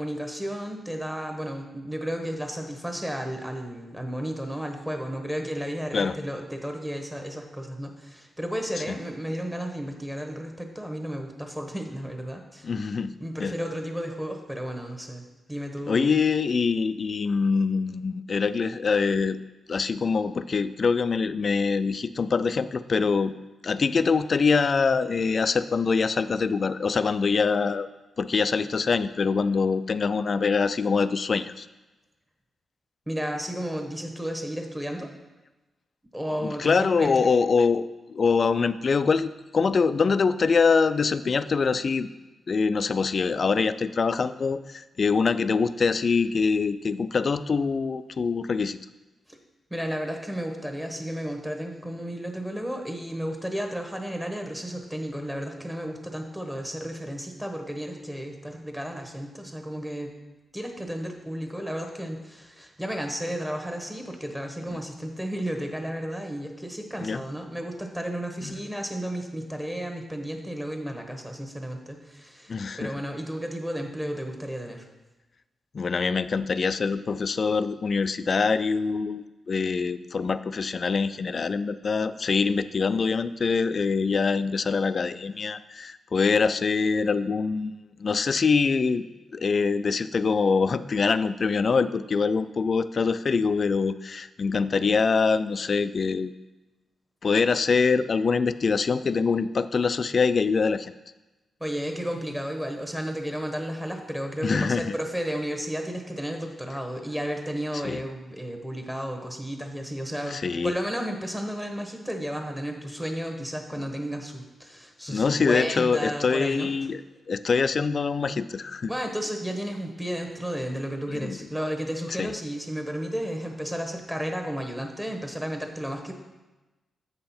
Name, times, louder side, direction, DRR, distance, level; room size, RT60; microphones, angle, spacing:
voice 1, 0.0-12.7 13.2-15.2 15.5-16.2 33.1-35.1 36.1-37.3 49.3-49.4 49.7-60.1 60.5-74.9 101.6-116.7 118.9-126.1, equal, 10° right, 4 dB, 1.2 m, -33 dB
voice 2, 12.6-13.1 13.4-13.5 15.9-19.4 19.7-23.3 23.6-27.9 28.2-31.7 36.4-42.1 42.5-48.8 64.7-64.8 67.0-67.2 68.4-68.5 72.5-72.9 75.7-89.0 89.3-96.3 97.2-100.9 104.4-104.9 107.8-108.0 110.3-110.7 115.1-117.0 117.3-118.9 121.1-121.4 122.2-122.3, left 5 dB, 50° left, 13 dB, 0.3 m, -24 dB
7.7 x 5.5 x 4.3 m, 1.1 s
cardioid pair, 75°, 0 cm